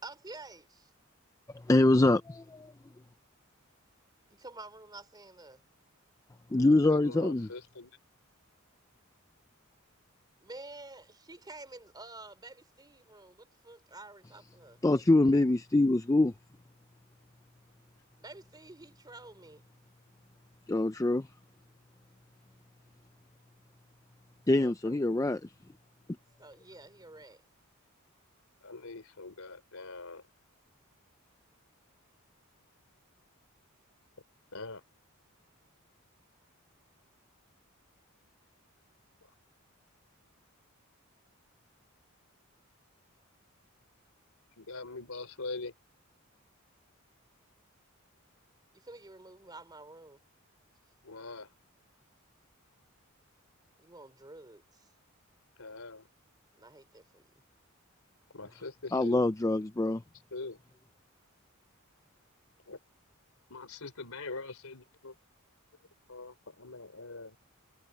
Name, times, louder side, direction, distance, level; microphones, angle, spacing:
voice 1, 0.0-0.9 4.3-5.6 10.4-14.8 18.2-19.6 24.6-25.1 26.4-27.4 48.7-50.2 53.8-54.9 56.6-57.4, right 2 dB, 20° right, 3.1 m, -49 dB
voice 2, 1.7-2.7 6.5-7.5 14.8-16.3 20.7-21.3 24.5-25.4 58.9-60.0, left 2 dB, 15° left, 0.5 m, -24 dB
voice 3, 6.5-7.9 28.6-30.2 34.5-34.8 39.2-39.3 44.6-45.7 51.0-51.5 55.6-56.1 58.3-59.2 60.3-60.6 62.7-62.8 63.5-65.1 66.1-67.4, left 3 dB, 85° left, 3.6 m, -43 dB
head